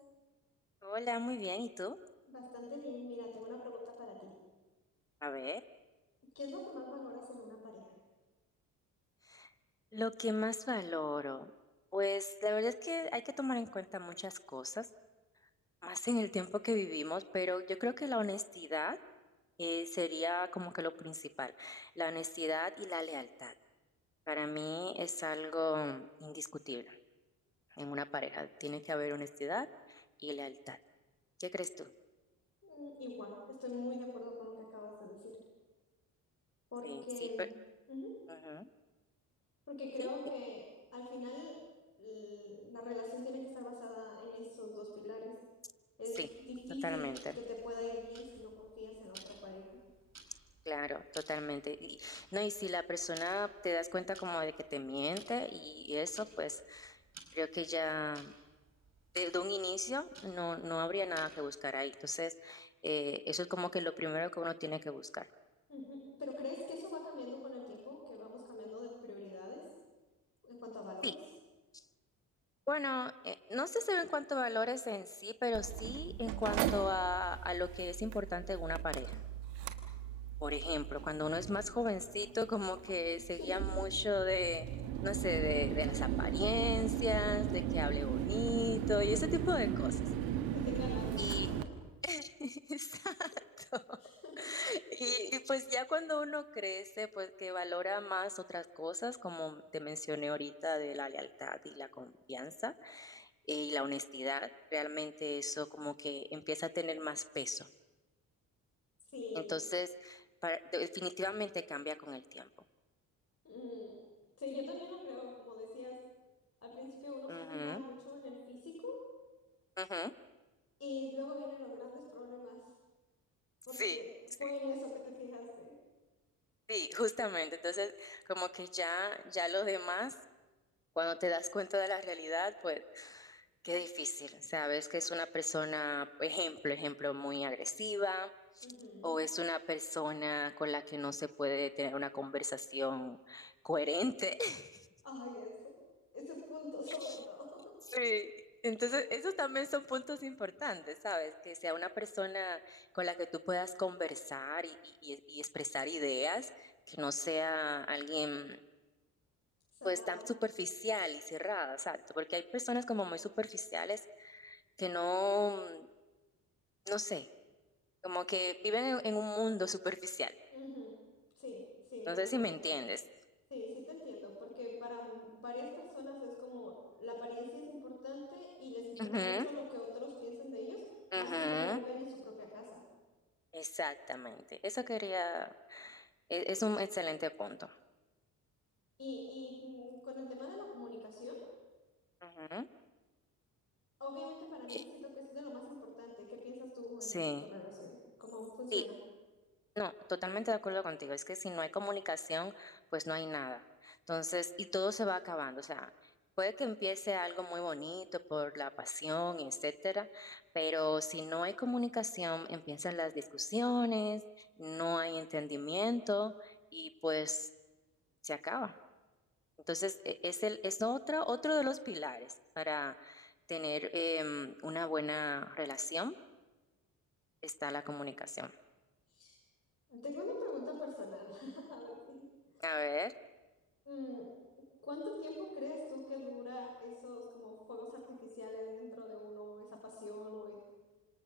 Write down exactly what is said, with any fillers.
Hola, muy bien. ¿Y tú? Bastante bien. Mira, tengo una pregunta para ti. A ver, ¿Qué es lo que más valoras en una pareja? lo que más valoro, pues la verdad es que hay que tomar en cuenta muchas cosas, más en el tiempo que vivimos, pero yo creo que la honestidad eh, sería como que lo principal, la honestidad y la lealtad. Para mí es algo indiscutible. En una pareja tiene que haber honestidad y lealtad. ¿Qué crees tú? Mm, igual, estoy muy de acuerdo con lo que acabas de decir. Sí, Porque, sí, pero... ujú, ujú. porque creo Sí, que al final l- la relación tiene que estar basada en esos dos pilares. Es sí, difícil que te totalmente. pueda ir bien si no confías en la otra pareja. Claro, totalmente. Y, no, y si la persona te das cuenta como de que te miente y eso, pues creo que ya desde un inicio no, no habría nada que buscar ahí. Entonces, eh, eso es como que lo primero que uno tiene que buscar. Ujú. ¿Pero crees que eso va cambiando con el tiempo? ¿Que vamos cambiando de prioridades en cuanto a valores? Sí. Bueno, eh, no sé si en cuanto a valores en sí, pero sí en cuanto a, a lo que es importante en una pareja. Por ejemplo, cuando uno es más jovencito, como que seguía mucho de, no sé, de, de las apariencias, de que hable bonito y ese tipo de cosas. Que tenga lana. Y exacto. Y, y pues ya cuando uno crece, pues que valora más otras cosas, como te mencioné ahorita, de la lealtad y la confianza eh, y la honestidad, realmente eso como que empieza a tener más peso. Sí. Entonces, para- definitivamente cambia con el tiempo. Mm, sí, yo también lo creo, como decías, al principio uno se fija Ujú, mucho en el físico ujú. y luego vienen los grandes problemas porque Sí, fue en sí, eso que te fijaste. sí, justamente. Entonces, como que ya, ya lo demás, cuando te das cuenta de la realidad, pues qué difícil. Sabes que es una persona, ejemplo, ejemplo, muy agresiva, o Ujú. es una persona con la que no se puede tener una conversación coherente. Ay, eso, ese punto sobre todo. Sí, entonces esos también son puntos importantes, ¿sabes? Que sea una persona con la que tú puedas conversar y, y- y expresar ideas, que no sea alguien pues tan Cerrado. superficial y cerrada, exacto, porque hay personas como muy superficiales que no, no sé, como que viven en, en un mundo superficial. Ujú. Sí, sí, No sé si me completamente. entiendes. Sí, sí te entiendo, porque para m- varias personas es como la apariencia es importante y les importa Ujú, mucho lo que otros piensen de ellos, más que cómo ujú. ven en su propia casa. Exactamente. Eso quería, e- es un excelente punto. Y, y mm, con el tema de la comunicación, Ujú. obviamente para mí siento que es de lo más importante. ¿Qué piensas tú en tu Sí, relación? ¿Cómo funciona? sí. No, totalmente de acuerdo contigo. Es que si no hay comunicación, pues no hay nada. Entonces, y todo se va acabando. O sea, puede que empiece algo muy bonito por la pasión, etcétera, pero si no hay comunicación, empiezan las discusiones, no hay entendimiento y pues se acaba. Entonces, e- es, el, es otro, otro de los pilares para tener em, una buena relación, está la comunicación. Tengo una pregunta personal, a ver si. A ver. Mm, ¿Cuánto tiempo crees tú que dura esos como fuegos artificiales dentro de uno, esa pasión o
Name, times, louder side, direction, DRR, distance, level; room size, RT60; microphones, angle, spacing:
voice 1, 0.8-2.0 5.2-5.6 9.3-9.5 9.9-11.5 11.9-14.9 15.8-19.0 19.6-23.5 24.3-27.0 27.7-30.8 31.4-31.9 36.8-37.0 38.3-38.7 40.0-40.1 46.2-46.3 46.8-47.2 50.7-57.0 57.3-58.3 59.1-65.3 71.0-71.1 72.7-79.2 80.4-84.7 85.0-90.0 91.2-91.5 92.0-93.3 93.6-93.8 94.4-107.7 109.3-112.5 117.3-117.8 119.8-120.1 123.7-124.0 124.4-124.5 126.7-130.1 131.0-138.3 138.6-138.7 139.0-144.9 147.9-148.3 148.6-153.1 153.5-158.6 159.8-165.9 166.9-167.3 168.0-170.3 172.1-173.0 179.0-179.5 181.1-181.8 183.5-187.8 192.2-192.7 194.7-194.8 197.0-197.5 198.7-198.8 199.8-205.9 206.4-217.5 218.2-218.7 219.7-226.1 227.4-228.6 232.6-233.1, left 2 dB, 5° left, 15 dB, 1.1 m, -37 dB
voice 2, 2.3-4.3 6.4-7.8 32.6-35.3 36.7-37.5 37.9-38.1 39.7-41.6 42.0-45.3 46.0-47.1 47.3-49.8 65.7-69.6 70.4-71.2 83.3-83.8 90.5-91.6 94.0-94.5 94.9-95.2 109.1-109.5 113.4-114.0 114.4-116.0 116.6-119.0 120.8-122.7 123.7-124.1 124.4-125.8 138.6-139.1 145.0-145.8 146.1-147.6 148.9-149.1 159.7-160.3 170.5-170.9 171.4-172.8 173.5-180.8 181.2-182.8 189.0-191.4 194.0-199.0 229.1-229.3 229.9-232.3 232.5-232.6 233.9-234.3 234.8-240.6, left 3 dB, 30° left, -1 dB, 5.3 m, -44 dB
Tick-tock, 46.1-61.6, right 4 dB, 35° right, 4.5 m, -58 dB
Mechanical fan, 75.5-91.6, right 11 dB, 65° right, 1.5 m, -37 dB
28.5 x 26.0 x 6.3 m, 1.2 s
figure-of-eight pair, 45°, 48 cm